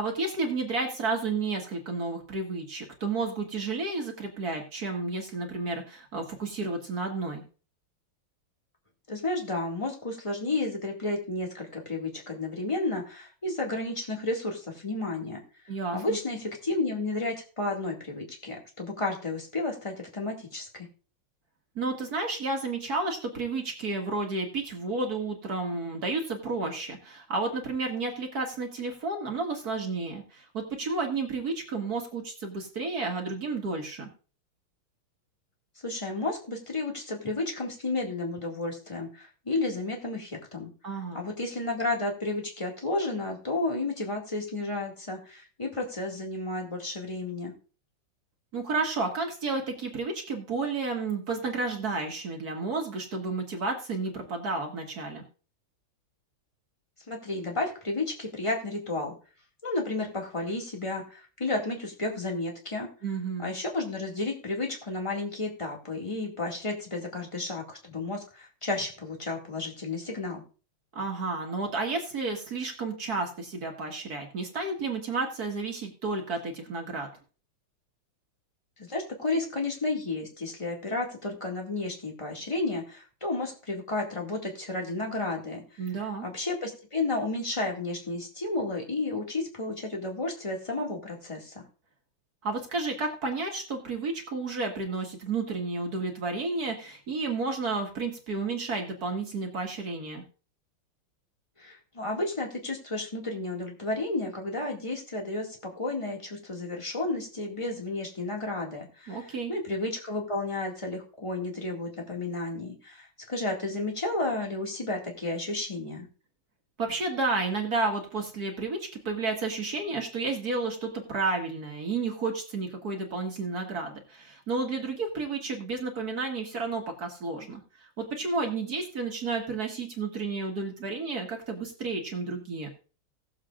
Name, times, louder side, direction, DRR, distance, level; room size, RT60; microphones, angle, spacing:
voice 1, 0.0-7.4 15.7-16.2 21.8-34.1 40.8-41.2 48.5-55.2 63.0-63.5 71.0-77.1 85.8-86.3 92.4-100.2 109.1-109.5 116.8-118.8 119.1-132.7, right 3 dB, 45° right, 1 dB, 1.9 m, -31 dB
voice 2, 9.1-15.4 15.9-20.9 35.8-40.7 41.1-47.5 57.1-59.1 59.6-62.9 63.4-70.4 78.8-85.6 86.2-91.6 101.6-116.1, left 2 dB, 15° left, 0 dB, 2.0 m, -32 dB
18.5 x 7.4 x 2.5 m, 0.37 s
omnidirectional pair, 2.4 m